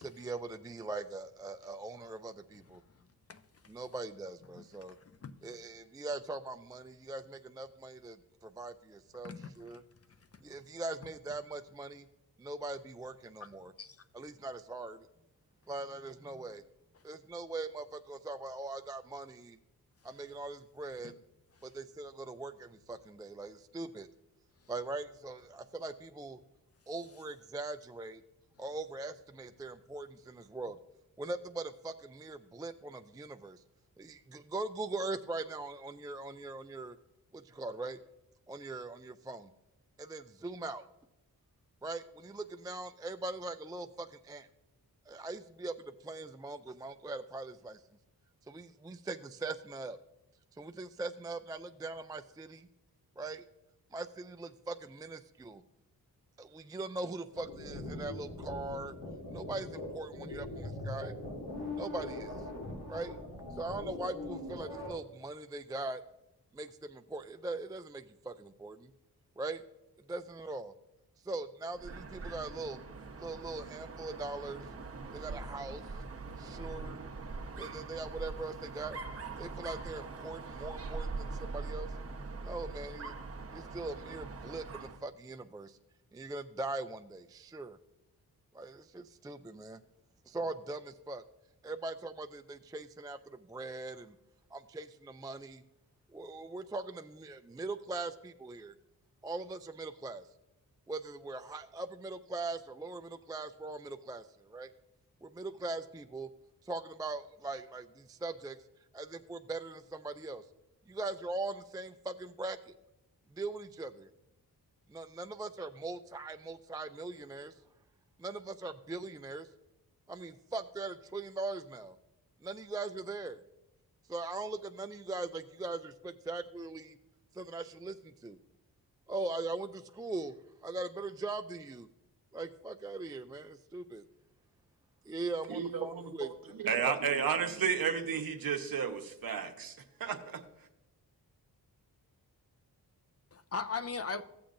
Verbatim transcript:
to be able to be like a, a, a owner of other people. Nobody does, bro. So if you guys talk about money, you guys make enough money to provide for yourself, sure. If you guys made that much money, nobody be working no more. At least not as hard. Like, like there's no way. There's no way motherfucker gonna talk about, oh, I got money, I'm making all this bread, but they still gotta go to work every fucking day. Like, it's stupid. Like, right? So I feel like people over-exaggerate or overestimate their importance in this world. We're nothing but a fucking mere blip on the universe. Go to Google Earth right now on, on your, on your, on your, what you call it, right? On your, on your phone. And then zoom out, right? When you're looking down, everybody looks like a little fucking ant. I used to be up in the plains with my uncle. My uncle had a pilot's license. So we, we used to take the Cessna up. So we took the Cessna up and I looked down at my city, right? My city looked fucking minuscule. We, you don't know who the fuck is in that little car. Nobody's important when you're up in the sky. Nobody is, right? So I don't know why people feel like this little money they got makes them important. It, does, it doesn't make you fucking important, right? It doesn't at all. So now that these people got a little, little, little handful of dollars, they got a house, sure, they, they got whatever else they got, they feel like they're important, more important than somebody else. No, man, you're, you're still a mere blip in the fucking universe, and you're gonna die one day, sure. Like, this shit's stupid, man. It's all dumb as fuck. Everybody talking about they, they chasing after the bread, and I'm chasing the money. We're, we're talking to middle-class people here. All of us are middle class. Whether we're high, upper middle class or lower middle class, we're all middle class here, right? We're middle class people talking about like like these subjects as if we're better than somebody else. You guys are all in the same fucking bracket. Deal with each other. No, none of us are multi, multi-millionaires. None of us are billionaires. I mean, fuck, they're at a trillion dollars now. None of you guys are there. So I don't look at none of you guys like you guys are spectacularly something I should listen to. Oh, I, I went to school. I got a better job than you. Like, fuck out of here, man. It's stupid. Yeah, I'm on the phone. Hey, I, hey, honestly, everything he just said was facts. I, I mean, I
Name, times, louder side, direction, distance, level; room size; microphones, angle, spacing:
voice 1, 0.0-2.8 3.7-5.0 5.4-9.8 10.4-12.1 12.4-13.7 14.1-15.1 15.7-16.6 17.0-19.6 20.0-21.2 21.6-24.1 24.7-26.4 26.9-28.2 28.6-30.8 31.2-33.6 34.0-37.0 37.3-38.0 38.5-39.5 40.0-40.8 41.8-44.5 45.1-47.8 48.5-50.0 50.5-52.7 53.2-53.4 53.9-55.6 56.4-58.9 59.3-61.1 61.7-62.5 62.9-63.2 63.5-66.0 66.5-68.9 69.4-69.6 70.0-70.7 71.2-72.8 73.2-74.7 75.1-75.9 76.4-77.0 77.6-79.0 79.4-81.9 82.4-83.1 83.5-85.8 86.1-87.8 88.5-89.8 90.3-91.2 91.6-94.2 94.5-95.6 96.1-98.7 99.2-100.3 100.9-104.7 105.2-106.3 106.6-108.6 108.9-110.5 110.9-112.8 113.3-114.1 114.9-117.6 118.2-119.5 120.1-122.0 122.4-123.4 124.1-127.0 127.3-128.4 129.1-130.4 130.6-131.9 132.3-134.0 135.1-136.3 136.7-137.0, right 2 dB, 10° right, 0.3 m, -41 dB
voice 2, 4.5-5.6 9.2-9.8 10.3-10.4 13.4-13.5 13.8-14.0 21.0-21.1 21.6-21.7 143.3-144.2, left 5 dB, 40° left, 0.5 m, -40 dB
sound 1, 57.3-64.9, left 1 dB, 90° left, 3.3 m, -41 dB
Dog, 71.7-85.0, right 3 dB, 35° right, 1.1 m, -43 dB
voice 3, 135.5-136.3 136.5-140.4, right 7 dB, 65° right, 0.9 m, -32 dB
15.5 x 7.0 x 2.6 m
cardioid pair, 75°, 38 cm